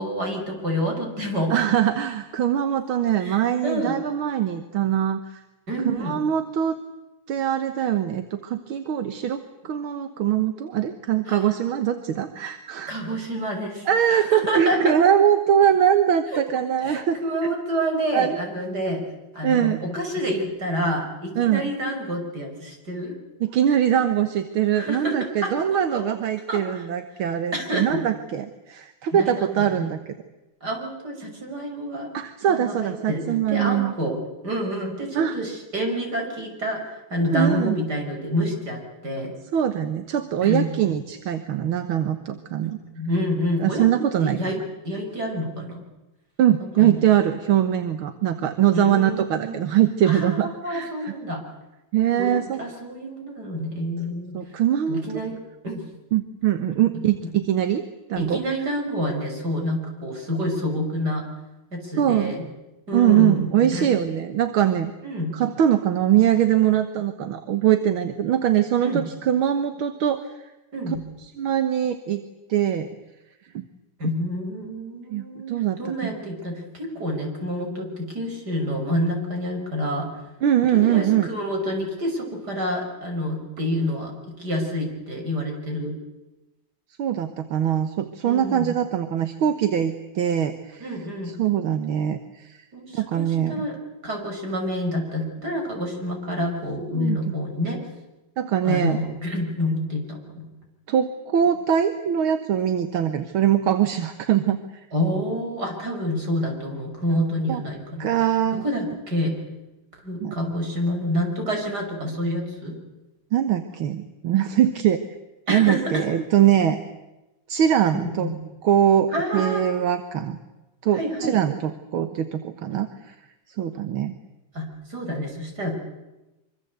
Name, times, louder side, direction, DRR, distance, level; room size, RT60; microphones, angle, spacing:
voice 1, 0.0-1.6 3.2-4.0 5.7-6.2 11.3-11.5 12.9-14.9 16.3-16.4 16.8-19.0 19.3-23.2 24.7-25.1 25.4-26.0 26.5-26.6 27.5-28.0 29.1-29.9 30.6-32.1 32.5-34.2 34.4-36.8 37.1-39.3 40.4-40.7 42.9-43.9 44.2-44.6 44.8-45.8 46.8-47.1 48.7-49.6 50.0-51.4 52.2-54.4 54.9-55.4 55.6-55.8 57.2-57.3 58.2-61.2 61.7-62.5 62.9-63.9 65.0-65.4 68.8-69.1 70.7-71.0 74.0-75.5 75.8-80.1 80.7-86.0 88.2-88.8 90.8-91.4 92.7-93.8 94.0-97.8 98.6-100.5 104.9-108.1 108.5-109.4 110.0-112.8 115.5-116.1 117.9-118.4 119.1-119.6 120.9-121.3 124.5-125.8, equal, 50° right, 2 dB, 6.5 m, -28 dB
voice 2, 1.5-5.4 5.9-6.8 7.3-12.9 13.9-17.2 18.1-18.4 19.4-19.8 21.4-21.6 23.4-30.0 32.1-33.9 35.1-35.4 37.2-37.8 39.5-42.8 43.6-44.4 46.4-51.1 51.9-52.6 54.3-55.0 56.1-57.8 58.1-58.4 62.0-62.3 62.9-64.9 65.3-70.2 71.4-72.2 72.5-72.9 73.5-73.6 75.1-76.1 80.4-81.3 87.0-90.9 91.4-92.6 92.9-93.7 96.9-97.2 98.4-99.0 100.9-104.6 107.5-107.6 108.0-108.6 110.2-110.3 113.3-115.0 115.5-116.8 117.5-118.4 118.6-120.4 120.8-123.2 123.6-124.1, right 10 dB, 75° right, 9 dB, 2.1 m, -22 dB
25.0 x 25.0 x 8.1 m, 1.0 s
omnidirectional pair, 2.3 m